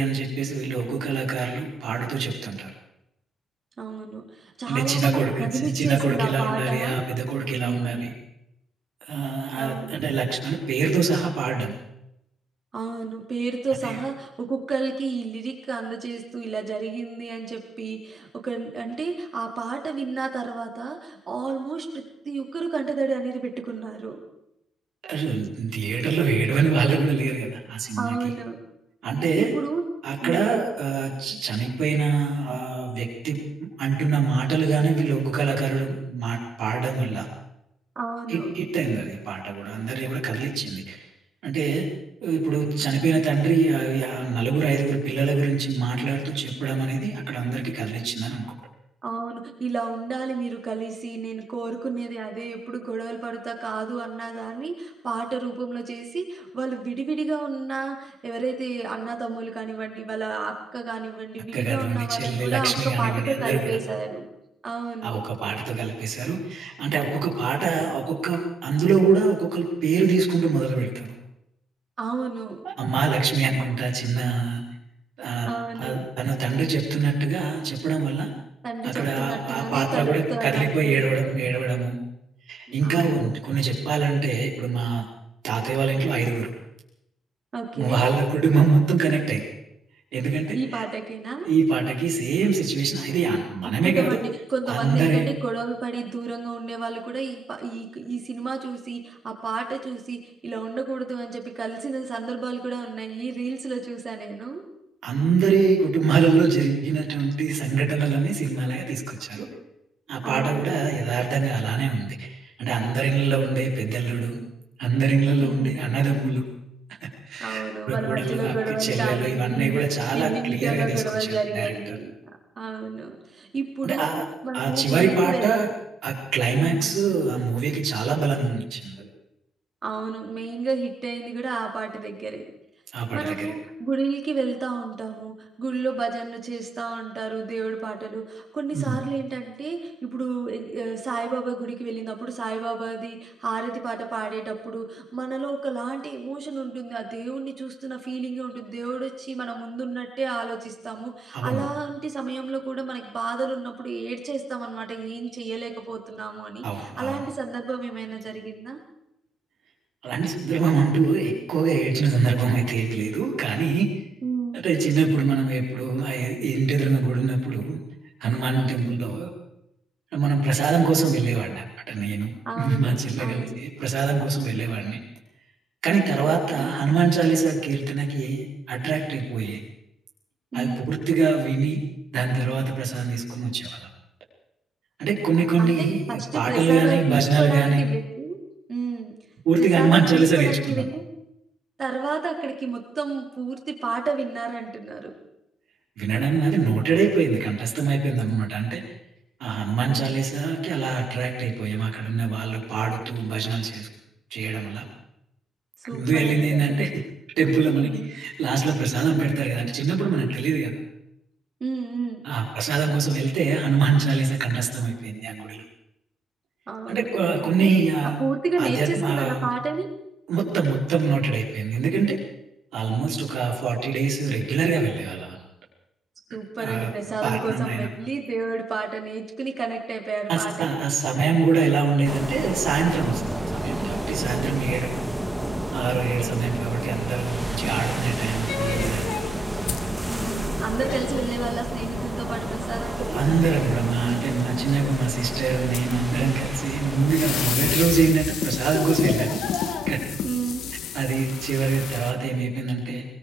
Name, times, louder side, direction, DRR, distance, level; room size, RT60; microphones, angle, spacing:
voice 1, 0.0-2.7 4.7-8.1 9.0-11.7 13.8-14.0 25.0-28.3 29.0-29.5 30.0-33.4 33.8-37.3 38.3-41.1 41.4-41.9 42.2-48.4 61.5-63.8 65.0-71.1 72.8-74.6 75.2-75.5 75.8-78.3 78.8-82.0 82.5-85.0 85.4-86.5 87.8-89.4 90.1-90.8 91.4-94.2 94.7-95.3 105.0-109.5 110.1-114.4 114.8-116.4 117.2-121.7 123.8-124.2 124.5-125.7 126.0-129.1 132.9-133.5 138.7-139.0 151.3-151.6 156.6-157.2 160.0-163.9 164.6-167.8 168.2-169.3 170.1-175.0 175.8-179.6 180.5-181.8 182.1-183.9 185.0-187.8 189.5-190.9 196.0-198.9 199.4-203.9 204.3-204.8 205.9-206.9 207.4-210.7 212.2-215.6 216.9-218.2 218.6-219.5 220.3-222.2 222.7-225.4 226.6-226.9 227.2-227.9 230.3-235.0 235.7-239.2 243.0-249.4 249.9-250.1 250.9-253.1, right 5 dB, 85° right, -3 dB, 5.4 m, -24 dB
voice 2, 3.8-7.0 7.6-8.0 9.5-10.0 12.7-24.2 28.0-28.6 29.4-29.8 30.2-30.6 38.0-38.5 49.0-64.3 64.6-65.2 72.0-72.6 75.4-76.0 78.6-81.1 82.8-83.3 87.5-88.0 90.5-91.5 93.6-104.6 110.2-110.7 114.2-114.5 115.4-115.8 117.4-122.1 122.6-125.5 126.6-127.0 129.8-132.4 133.1-158.8 164.2-164.6 168.6-168.9 172.5-173.6 176.2-176.7 180.5-180.9 185.6-188.4 188.7-189.2 189.6-191.0 191.8-195.1 199.8-200.1 205.8-206.9 207.8-208.2 211.6-212.3 216.7-217.1 217.4-217.7 218.0-219.9 226.3-230.7 236.2-236.9 240.1-243.2 250.2-250.7, right 4 dB, 40° right, 1 dB, 4.3 m, -31 dB
sound 1, 232.0-247.6, right 1 dB, 10° right, 2.2 m, -30 dB
sound 2, 238.5-252.1, left 8 dB, 90° left, 2.0 m, -32 dB
25.0 x 20.0 x 5.1 m, 0.82 s
cardioid pair, 115°, 0 cm